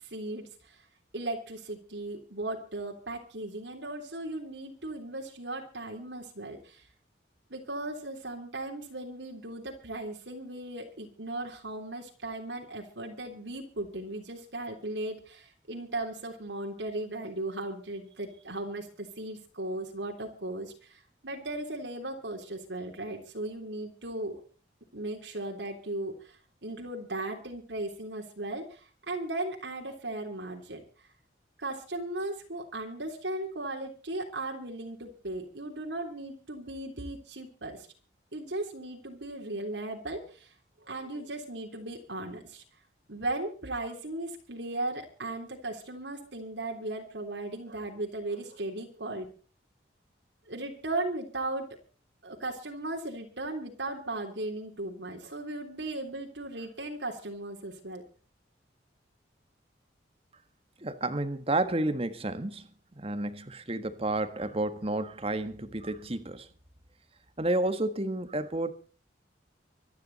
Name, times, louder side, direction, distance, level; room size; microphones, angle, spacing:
voice 1, 0.0-0.8 1.1-6.8 7.5-24.4 24.9-30.8 31.6-37.9 38.3-40.5 40.8-42.6 43.1-49.3 50.5-51.7 52.2-58.0, right 2 dB, 75° right, 3.4 m, -37 dB
voice 2, 60.8-62.7 63.0-66.5 67.4-68.7, right 2 dB, 30° right, 1.5 m, -31 dB
25.0 x 10.5 x 4.2 m
head